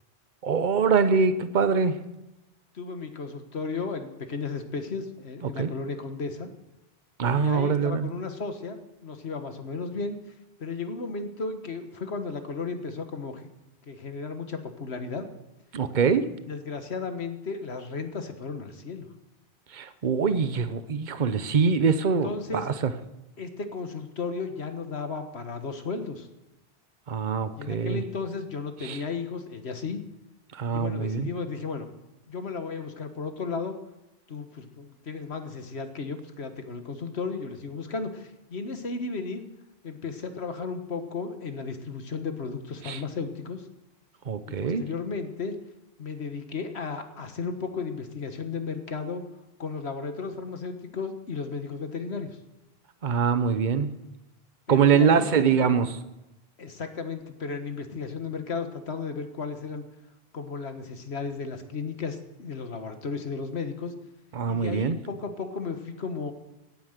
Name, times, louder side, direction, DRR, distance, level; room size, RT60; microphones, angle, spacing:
voice 1, 0.4-2.0 5.6-5.7 7.2-8.1 15.7-16.2 19.7-22.7 27.1-28.0 28.8-29.0 30.5-31.3 42.8-43.0 44.3-44.8 53.0-53.9 54.7-55.9 64.3-65.0, right 6 dB, 50° right, 11 dB, 1.0 m, -23 dB
voice 2, 2.7-6.5 7.3-8.8 9.0-10.2 10.6-13.4 13.8-15.3 16.4-19.1 22.0-22.7 23.4-26.3 27.6-30.0 30.7-31.9 32.3-33.8 34.3-39.4 39.8-43.7 44.5-45.6 46.0-49.2 49.6-52.4 54.7-55.8 56.6-59.8 60.3-63.9 64.5-66.3, left 4 dB, 85° left, 7 dB, 1.7 m, -34 dB
16.5 x 9.6 x 6.7 m, 0.93 s
omnidirectional pair, 1.1 m